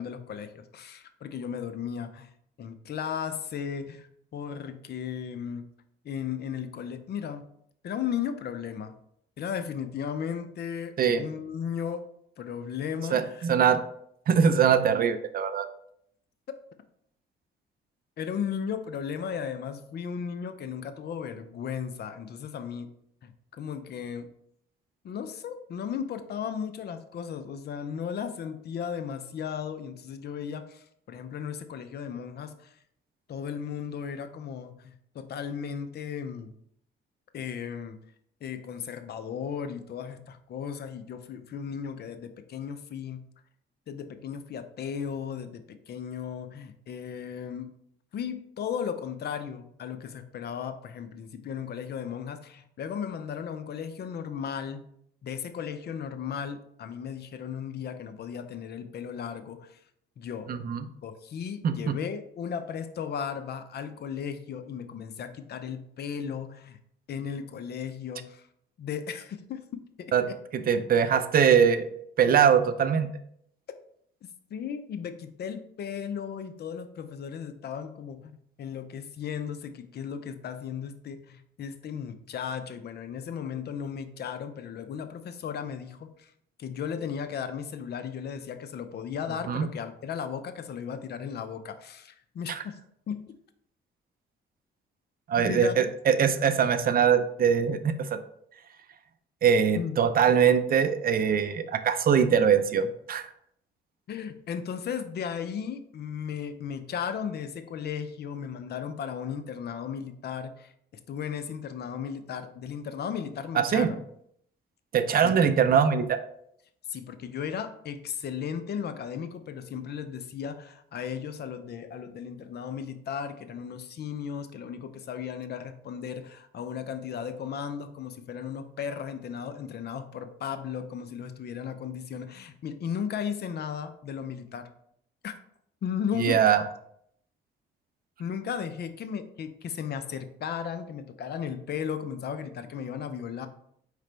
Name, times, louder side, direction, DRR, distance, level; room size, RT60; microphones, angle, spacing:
voice 1, 0.0-2.3 2.6-5.6 6.0-7.5 7.8-8.9 9.4-12.1 12.4-13.5 18.2-22.9 23.2-23.3 23.6-24.3 25.0-32.8 33.3-36.5 37.3-38.0 38.4-43.2 43.9-47.7 48.1-54.8 55.2-59.8 60.2-60.5 61.0-66.8 67.1-68.4 68.8-70.4 74.5-86.3 86.6-92.8 93.1-93.3 95.4-95.8 99.8-100.0 104.1-110.7 111.1-114.0 115.1-115.5 116.9-134.7 135.2-135.3 135.8-136.4 138.2-143.5, left 7 dB, 55° left, 9 dB, 0.5 m, -35 dB
voice 2, 13.1-13.8 14.3-15.7 60.5-60.9 61.6-62.0 70.1-70.2 70.5-71.9 72.2-73.1 89.5-89.7 92.5-92.6 95.3-98.2 99.4-103.3 113.5-113.9 114.9-116.2 136.2-136.6, right 7 dB, 50° right, 10 dB, 0.5 m, -22 dB
4.9 x 3.3 x 3.3 m, 0.70 s
cardioid pair, 90°, 20 cm